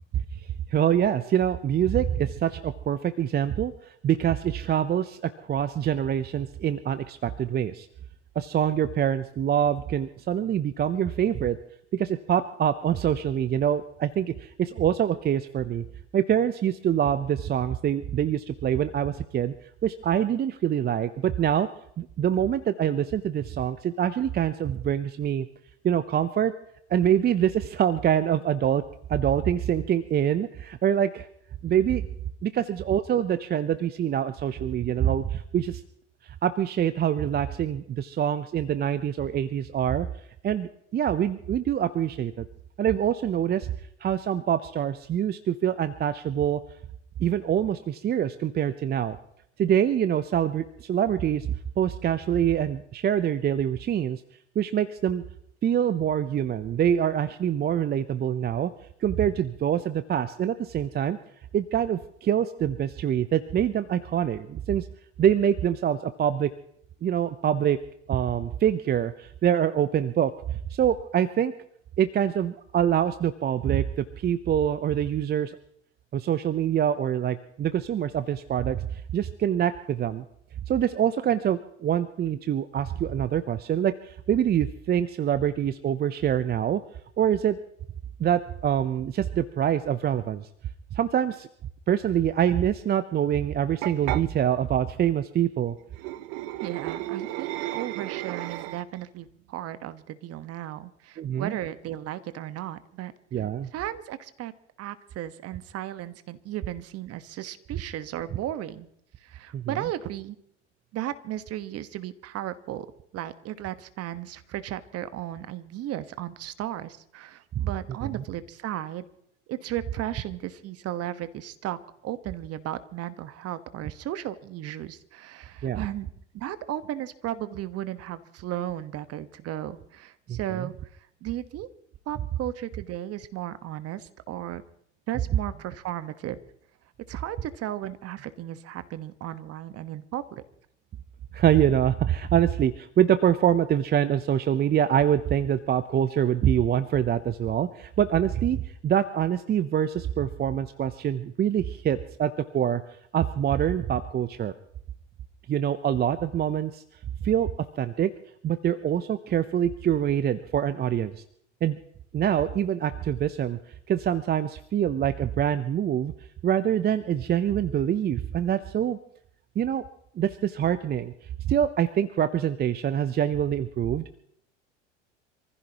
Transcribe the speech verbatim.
Well, yes, you know, music is such a perfect example because it travels across generations in unexpected ways. A song your parents loved can suddenly become your favorite because it popped up on social media. You know, I think it's also a case for me. My parents used to love the songs they, they used to play when I was a kid, which I didn't really like. But now, the moment that I listen to these songs, it actually kind of brings me, you know, comfort, and maybe this is some kind of adult adulting sinking in, or like maybe because it's also the trend that we see now on social media. You know, we just appreciate how relaxing the songs in the nineties or eighties are, and yeah, we we do appreciate it. And I've also noticed how some pop stars used to feel untouchable, even almost mysterious compared to now. Today, you know, celebra- celebrities post casually and share their daily routines, which makes them feel more human. They are actually more relatable now compared to those of the past. And at the same time, it kind of kills the mystery that made them iconic, since they make themselves a public, you know, public um, figure. They're an open book. So I think it kind of allows the public, the people, or the users of social media, or like the consumers of these products, just connect with them. So this also kind of want me to ask you another question. Like, maybe do you think celebrities overshare now, or is it that um, just the price of relevance? Sometimes, personally, I miss not knowing every single detail about famous people. Yeah, I think oversharing is definitely part of the deal now, Hmm. whether they like it or not. But Yeah. fans expect access, and silence can even seem as suspicious or boring. But I Hmm. agree, that mystery used to be powerful. Like it lets fans project their own ideas onto stars. But on the Hmm. flip side, it's refreshing to see celebrities talk openly about mental health or social issues. Yeah. And that openness probably wouldn't have flown decades ago. So, Hmm. do you think pop culture today is more honest or just more performative? It's hard to tell when everything is happening online and in public. You know, honestly, with the performative trend on social media, I would think that pop culture would be one for that as well. But honestly, that honesty versus performance question really hits at the core of modern pop culture. You know, a lot of moments feel authentic, but they're also carefully curated for an audience. And now, even activism can sometimes feel like a brand move rather than a genuine belief. And that's so, you know, that's disheartening. Still, I think representation has genuinely improved.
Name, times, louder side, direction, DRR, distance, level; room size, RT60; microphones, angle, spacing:
voice 1, 0.7-7.9 8.4-11.6 11.9-15.8 16.1-19.5 19.8-21.7 22.0-25.5 25.8-26.5 26.9-28.8 29.1-31.3 31.6-32.1 32.4-35.8 36.2-40.1 40.4-42.4 42.8-43.7 44.0-46.6 47.2-49.2 49.6-51.5 51.8-54.2 54.6-55.2 55.6-58.7 59.0-61.2 61.5-64.9 65.2-66.5 67.0-67.8 68.1-71.5 72.0-75.6 76.1-80.2 80.7-86.8 87.2-87.6 88.2-90.5 90.9-91.5 91.9-95.8 101.2-101.6 103.3-103.7 109.5-109.9 118.0-118.2 125.6-125.9 130.3-130.7 141.3-152.8 153.1-154.5 155.5-156.8 157.2-157.5 157.8-158.1 158.4-161.2 161.6-161.8 162.1-163.6 163.9-166.1 166.4-169.0 169.6-169.8 170.2-171.1 171.5-174.2, right 9 dB, 25° right, 13 dB, 0.7 m, -25 dB
voice 2, 32.5-32.9 96.6-103.5 103.7-104.5 104.8-108.9 109.2-110.4 110.9-112.9 113.1-119.0 119.5-121.8 122.0-126.1 126.3-130.7 131.2-131.7 132.1-134.6 135.1-136.4 137.1-140.4, right 12 dB, 40° right, 13 dB, 1.3 m, -35 dB
sound 1, 93.8-94.2 95.9-99.0, right 15 dB, 60° right, 0.8 m, -33 dB
27.5 x 15.5 x 3.0 m, 0.70 s
hypercardioid pair, 85°, 36 cm